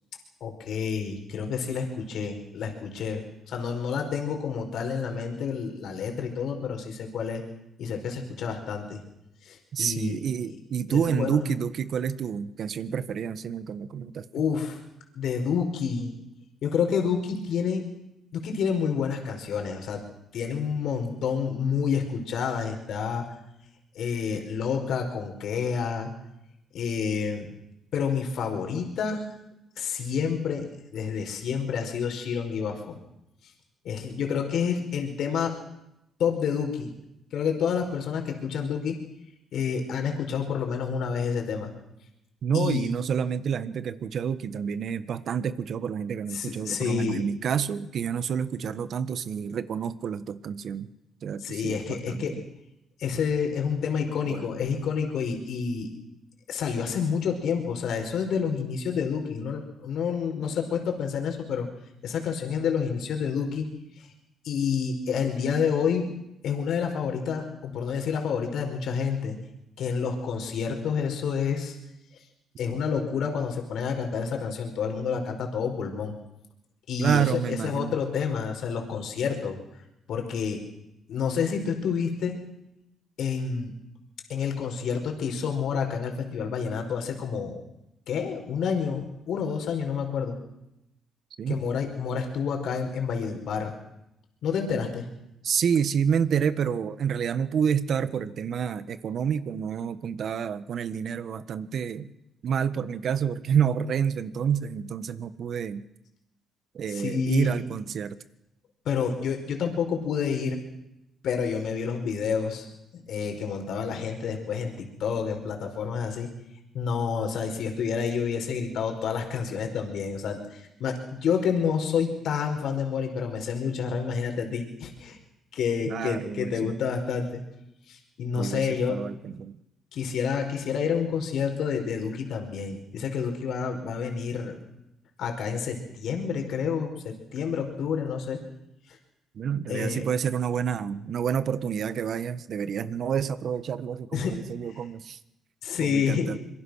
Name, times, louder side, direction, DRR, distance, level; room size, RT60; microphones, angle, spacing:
voice 1, 0.4-7.4 7.8-9.0 9.4-10.2 10.9-11.6 14.3-14.8 15.1-16.1 16.6-17.8 18.3-20.0 20.3-23.4 23.9-26.1 26.7-27.5 27.9-29.2 29.8-33.0 33.8-35.5 36.2-36.9 37.3-39.0 39.5-41.7 42.5-42.9 46.3-47.2 51.4-52.4 53.0-55.9 56.5-61.7 62.0-63.7 64.0-64.1 64.4-66.1 66.4-69.4 69.8-71.7 72.6-76.1 76.9-79.6 80.1-80.6 81.1-82.4 83.2-83.7 84.3-87.6 88.1-90.4 91.5-93.7 94.4-95.1 106.9-107.6 108.8-110.6 111.2-112.7 112.9-116.3 116.7-125.2 125.5-127.4 127.9-129.0 129.9-134.6 135.2-138.4 138.9-139.0 139.7-140.0 144.1-144.4 144.6-144.7 145.6-146.4, left 6 dB, 75° left, 3 dB, 5.1 m, -29 dB
voice 2, 9.7-14.2 42.4-50.9 51.2-52.4 54.2-54.5 77.0-77.9 91.4-91.6 95.4-102.1 102.4-105.8 106.7-108.2 125.8-126.7 128.3-129.6 139.3-145.2 145.8-146.4, right 7 dB, 60° right, 13 dB, 1.5 m, -28 dB
26.0 x 23.0 x 6.5 m, 0.86 s
cardioid pair, 90°, 0 cm